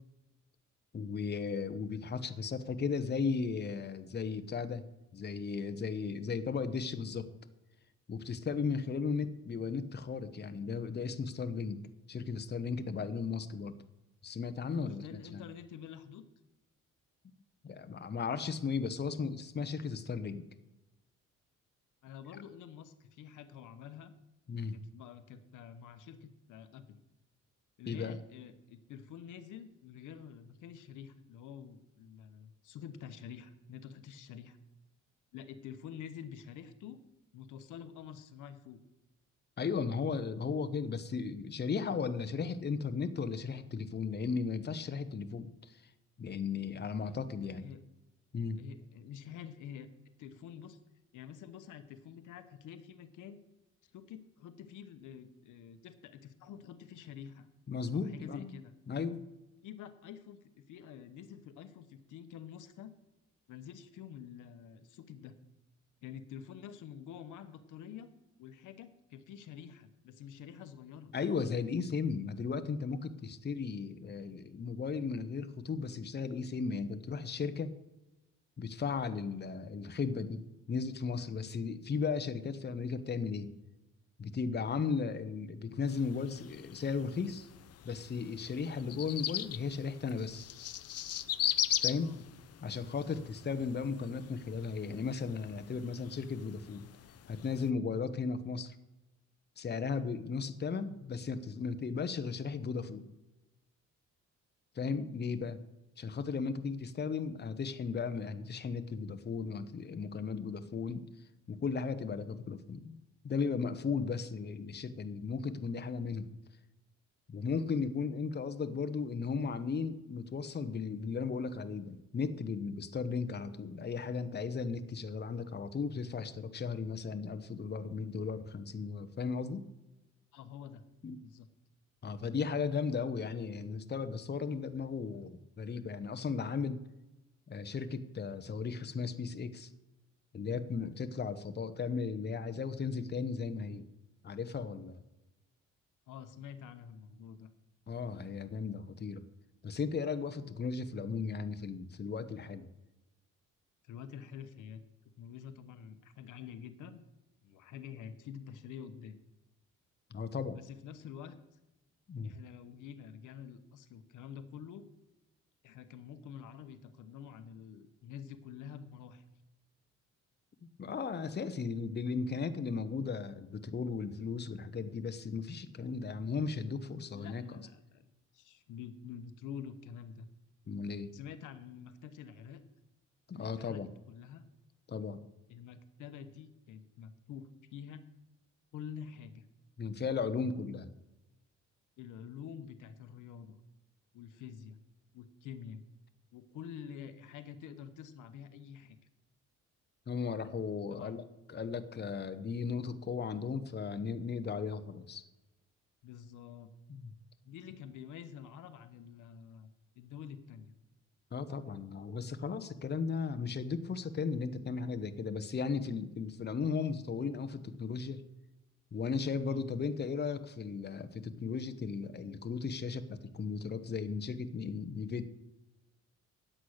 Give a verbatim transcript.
و- وبيتحط في السطح كده زي زي بتاع ده زي زي زي طبق الدش بالظبط. وبتستقبل من خلاله نت، بيبقى نت خارق يعني. ده ده اسمه ستارلينك، شركة ستارلينك تبع ايلون ماسك برضه. سمعت عنه ولا ما انترنت سمعتش عنه؟ إنترنت بلا حدود. لا، ما ما اعرفش اسمه ايه، بس هو اسمه اسمها شركة ستارلينك. انا برضو ايلون ماسك في حاجه هو عملها، كانت مم. بقى كانت مع شركه ابل، اللي ايه هي بقى؟ آه، التليفون نازل من غير مكان الشريحه، اللي هو السوكت بتاع الشريحه ان انت تحط في الشريحه. لا، التليفون نازل بشريحته متوصله بقمر صناعي فوق. ايوه، ما هو هو كده بس. شريحة ولا شريحة انترنت ولا شريحة تليفون؟ لان ما ينفعش شريحة تليفون، لان على ما اعتقد يعني. هي مم. هي مش عارف ايه هي التليفون. بص، يعني مثلا بص على التليفون بتاعك، هتلاقي فيه مكان سوكت تحط فيه ال- آه، تفتح تفتحه وتحط فيه شريحه او مظبوط، حاجه زي اه. كده. ايوه. في بقى ايفون، في آه، نزل في الايفون خمستاشر كام نسخه ما نزلش فيهم ال- آه، السوكت ده. يعني التليفون نفسه من جوه مع البطاريه والحاجه كان فيه شريحه، بس مش شريحه صغيره. ايوه، زي الاي سيم. ما دلوقتي انت ممكن تشتري آه، موبايل من غير خطوط بس بيشتغل اي سيم. يعني انت بتروح الشركه بتفعل ال- الخدمه دي. نزلت في مصر، بس في بقى شركات في امريكا بتعمل ايه؟ بتبقى عامله ال- بتنزل موبايل س- سعره رخيص، بس الشريحه اللي جوه الموبايل هي شريحتي انا بس. فاهم؟ عشان خاطر تستخدم بقى مكالمات من خلالها هي. يعني مثلا نعتبر مثلا شركه فودافون هتنزل موبايلات هنا في مصر سعرها بنص الثمن، بس ما بتز- ما بتقبلش غير شريحه فودافون. فاهم ليه بقى؟ عشان خاطر لما انت تيجي تستخدم هتشحن بقى، يعني هتشحن نت فودافون ومكالمات فودافون، وكل حاجه تبقى على فودافون. ده بيبقى مقفول بس للشركه دي. ممكن تكون دي حاجه منهم. وممكن يكون انت قصدك برضو ان هم عاملين متوصل بال- باللي انا بقول لك عليه ده، نت بال- بستار لينك على طول. اي حاجه انت عايزها النت شغال عندك على طول، بتدفع اشتراك شهري مثلا ألف دولار، مية دولار، خمسين دولار. فاهم قصدي؟ اه، هو ده بالظبط. اه، فدي حاجه جامده قوي يعني المستقبل. بس هو الراجل ده دماغه غريبه يعني. اصلا ده عامل آه، شركه آه، صواريخ اسمها سبيس اكس، اللي هي بتطلع الفضاء تعمل اللي هي عايزاه وتنزل تاني زي ما هي. عارفها ولا؟ اه، سمعت عنها الموضوع ده. اه، هي جامده خطيره. بس انت ايه رايك بقى في التكنولوجيا في العموم يعني في ال... في الوقت الحالي؟ في الوقت الحالي هي التكنولوجيا طبعا حاجة عالية جدا، وحاجة هتفيد البشرية قدام. اه طبعا. بس في نفس الوقت، مم. احنا لو جينا رجعنا للأصل والكلام ده كله، احنا كان ممكن العرب يتقدموا عن الناس دي كلها بمراحل. اه، اساسي بالامكانيات اللي موجوده، البترول والفلوس والحاجات دي. بس مفيش الكلام ده يعني، هو مش هيدوك فرصه لا هناك لا اصلا. لا لا، مش بال- بالبترول والكلام ده. امال ايه؟ سمعت عن مكتبة العراق اللي اه في العالم طبعا. كلها. طبعا. المكتبة دي كانت مكتوب فيها كل حاجة. من فيها العلوم كلها. العلوم بتاعت الرياضة والفيزياء والكيمياء وكل حاجة تقدر تصنع بيها أي حاجة. هم راحوا قال طبعا. لك قال لك آه، دي نقطة قوة عندهم فنقضي عليها خلاص. بالظبط. دي اللي كان بيميز العرب عن ال- الدول التانية. اه طبعا. بس خلاص الكلام ده مش هيديك فرصة تاني ان انت تعمل حاجة زي كده. بس يعني في ال- في ال- في العموم هم متطورين قوي في التكنولوجيا. وانا شايف برضو. طب انت ايه رأيك في ال- في تكنولوجيا ال- الكروت الشاشة بتاعت الكمبيوترات زي من شركة ني- نيفيد؟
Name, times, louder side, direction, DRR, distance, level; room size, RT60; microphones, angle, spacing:
voice 1, 0.9-4.8 5.1-7.3 8.1-11.8 12.1-13.8 14.2-15.5 17.6-20.4 24.5-24.8 27.9-28.2 39.6-45.8 46.2-47.7 48.3-48.6 57.7-58.5 58.9-59.2 71.1-77.7 78.6-83.5 84.2-87.5 87.8-90.5 91.8-92.1 92.6-96.9 97.3-98.7 99.6-103.0 104.8-105.6 106.0-111.1 111.5-113.0 113.2-116.3 117.3-129.7 131.0-131.2 132.0-136.8 137.5-139.7 140.3-143.9 144.2-145.0 147.9-149.2 149.6-152.7 160.1-160.6 162.1-162.3 170.8-177.6 180.7-181.1 183.3-183.9 184.9-185.2 189.8-190.9 200.1-201.2 201.5-205.2 206.9-207.1 211.3-218.2 218.9-225.2, left 5 dB, 35° left, 10 dB, 0.9 m, -36 dB
voice 2, 14.7-16.2 22.0-24.1 24.7-27.0 27.8-34.6 35.3-37.0 37.3-38.8 47.6-47.8 48.6-49.9 50.2-50.8 51.1-53.4 53.9-57.5 57.9-58.7 59.6-62.9 63.5-65.4 66.0-68.1 68.4-71.1 92.0-92.2 130.3-130.8 131.2-131.5 146.1-147.5 153.8-154.8 155.2-157.1 157.4-159.2 160.5-161.4 162.2-164.9 165.6-169.2 177.1-178.1 178.3-180.3 181.1-182.6 183.3-183.8 184.1-184.4 185.5-188.0 188.7-189.5 192.0-193.6 194.1-194.8 195.1-195.8 196.3-199.0 200.9-201.2 206.0-206.7 207.5-209.7 210.0-210.7 219.4-219.6, left 8 dB, 80° left, 11 dB, 0.9 m, -48 dB
sound 1, 85.9-97.7, left 12 dB, 55° left, 0.6 m, -39 dB
10.0 x 8.1 x 6.3 m, 0.98 s
cardioid pair, 90°, 30 cm